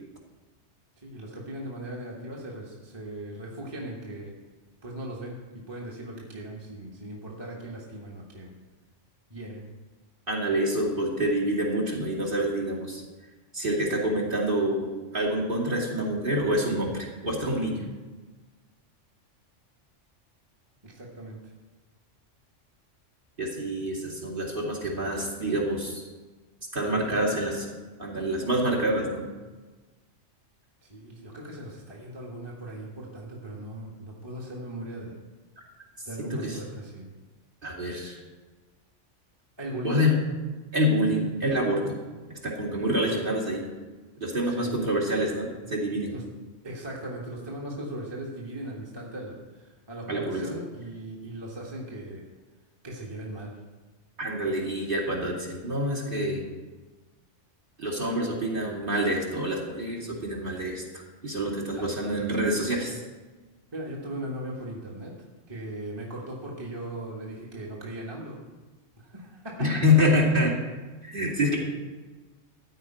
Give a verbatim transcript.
Sí, y los que opinan de manera negativa se, res- se refugian en que pues no los ven y pueden decir lo que quieran sin, sin importar a quién lastiman o a quién hieren. Ándale, eso pues, te divide mucho, ¿no? Y no sabes, digamos, si el que está comentando algo en contra es una mujer o es un hombre, o hasta un niño. Exactamente. Y así esas son las formas que más, digamos, están marcadas en las, ándale, las más marcadas, ¿no? Sí, yo creo que se nos está yendo alguna por ahí importante, pero no, no puedo hacer memoria de, de algo Siento que más es, fuerte así. a ver, El bullying. igual el, el bullying, el aborto, están como que muy relacionados ahí. Los temas más controversiales, ¿no? Se Los, dividen exactamente, los temas más controversiales dividen al instante al- a la a la población. población y, y los hacen que, que se lleven mal. Ándale, y ya cuando dicen, no, es que los hombres opinan mal de esto, o las mujeres opinan mal de esto, y solo te estás Ah, basando en redes sociales. mira, yo tuve una novia por internet que me cortó porque yo le dije que no creía en AMLO. Sí,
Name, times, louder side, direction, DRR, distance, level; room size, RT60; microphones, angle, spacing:
voice 1, 1.0-4.3 4.8-5.4 5.7-8.5 9.3-9.7 20.8-21.4 26.9-27.3 30.8-35.1 36.0-37.1 39.6-40.0 43.0-43.2 44.4-44.7 46.1-46.2 46.6-52.2 52.8-53.5 61.8-61.9 63.7-65.1 65.5-68.4 69.0-69.6 71.3-71.6, right 1 dB, 20° right, -3 dB, 1.6 m, -38 dB
voice 2, 10.3-13.0 13.5-14.9 15.1-17.8 23.4-26.0 26.7-27.6 28.0-29.3 36.2-36.6 37.6-38.2 39.8-40.1 40.7-42.0 42.4-43.7 44.2-46.1 50.1-50.5 54.2-56.4 57.8-63.0 69.6-70.7 71.0-71.6, equal, 45° right, -3 dB, 2.6 m, -27 dB
14.0 x 5.0 x 9.0 m, 1.3 s
omnidirectional pair, 1.2 m